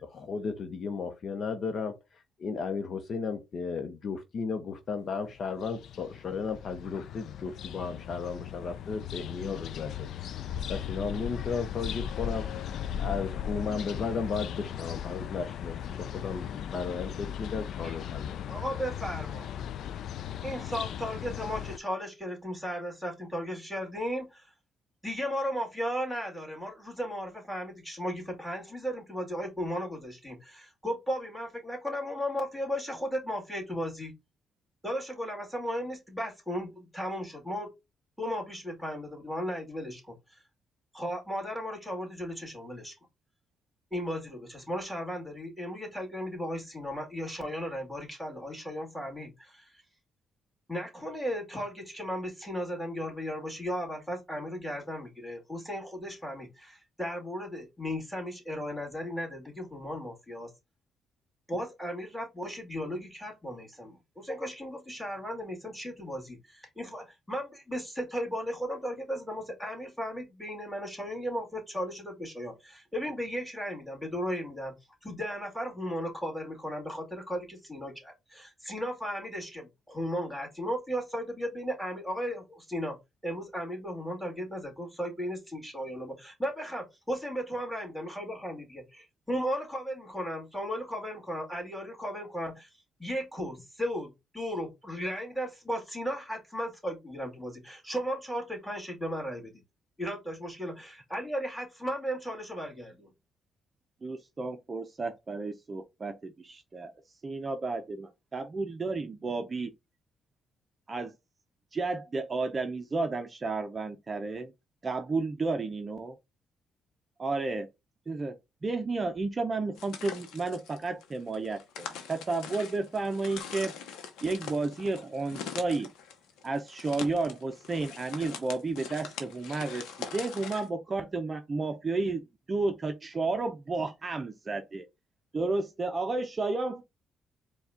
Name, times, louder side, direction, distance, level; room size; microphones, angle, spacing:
voice 1, 0.0-10.0 10.5-12.7 13.0-15.7 16.1-18.3, left 5 dB, 55° left, 0.7 m, -34 dB
sound 1, 5.3-21.8, left 9 dB, 75° left, 0.3 m, -37 dB
voice 2, 18.5-19.5 20.4-24.5 25.0-34.1 34.8-37.7 38.2-40.4 40.9-42.9 43.9-49.7 50.7-60.5 61.5-74.7 75.0-83.0 83.2-92.7 93.0-99.5 100.0-103.1, equal, ahead, 2.1 m, -35 dB
voice 3, 104.0-106.9 107.2-109.7 110.9-111.1 111.7-114.5 114.8-116.1 117.2-117.7 118.1-118.3 118.6-123.7 124.2-125.9 126.4-129.8 130.1-132.2 132.5-134.9 135.3-136.8, right 3 dB, 30° right, 0.5 m, -32 dB
sound 2, 119.8-130.7, left 7 dB, 90° left, 0.7 m, -42 dB
4.6 x 2.3 x 3.7 m
cardioid pair, 90°, 0 cm